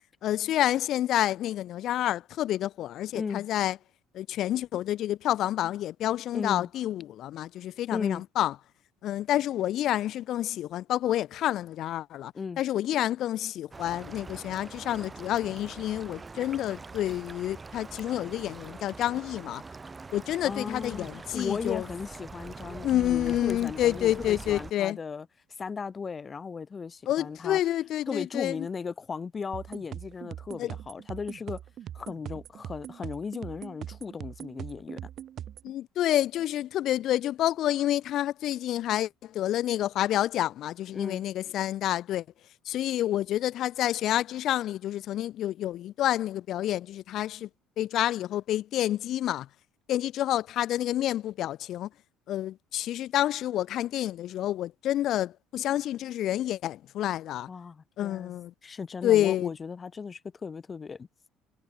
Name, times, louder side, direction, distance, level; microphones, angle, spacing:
voice 1, 0.2-3.8 4.1-8.5 9.0-19.6 20.1-21.9 22.8-25.0 27.1-28.7 30.6-30.7 35.6-42.2 42.6-47.5 47.8-49.5 49.9-51.9 52.3-57.5 58.0-58.5 59.0-59.5, left 12 dB, 50° left, 1.0 m, -28 dB
voice 2, 3.1-3.4 6.3-6.7 7.9-8.2 12.3-12.6 20.4-25.3 25.6-27.6 28.1-31.6 31.9-35.0 40.9-41.2 57.5-58.3 58.6-61.1, left 5 dB, 20° left, 1.4 m, -36 dB
sound 1, 13.7-24.7, right 4 dB, 15° right, 1.3 m, -43 dB
sound 2, 29.5-35.7, right 10 dB, 45° right, 6.4 m, -41 dB
cardioid pair, 155°, 0 cm